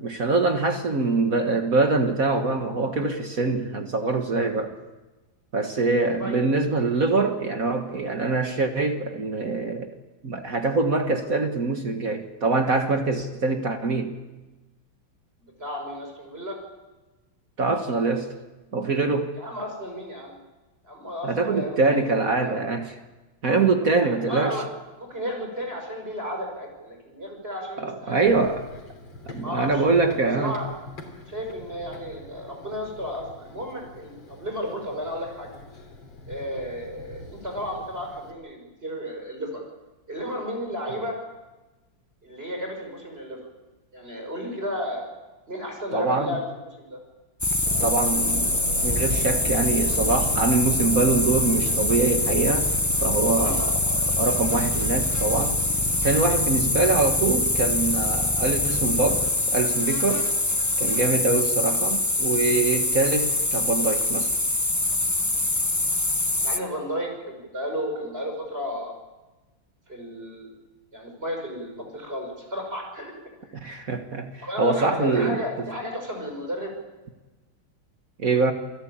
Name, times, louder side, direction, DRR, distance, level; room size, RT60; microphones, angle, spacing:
voice 1, 0.0-4.8 5.5-9.9 10.2-14.1 17.6-18.3 18.7-19.4 21.2-22.9 23.4-24.6 27.8-28.7 29.3-30.6 41.0-41.1 45.9-46.4 47.8-48.6 48.8-52.7 53.0-55.6 56.0-59.3 59.5-60.3 60.8-64.3 73.6-75.7 78.2-78.5, right 3 dB, 45° right, 5 dB, 1.9 m, -24 dB
voice 2, 15.4-16.6 19.3-20.3 20.8-22.6 23.8-24.6 25.0-28.2 29.4-29.8 30.2-30.7 31.3-35.5 36.3-39.6 40.1-41.2 42.2-43.4 43.9-45.0 45.5-46.5 46.8-47.0 53.4-53.6 66.4-68.9 69.9-70.5 70.9-73.1 73.4-73.5 74.4-76.7, equal, 30° right, 2 dB, 6.1 m, -33 dB
Run, 28.3-38.3, left 2 dB, 75° left, 4.2 m, -44 dB
sound 1, 47.4-66.6, left 2 dB, 15° left, 0.6 m, -24 dB
sound 2, 47.6-56.5, right 3 dB, 85° right, 4.2 m, -35 dB
28.5 x 17.0 x 8.8 m, 1.1 s
omnidirectional pair, 2.1 m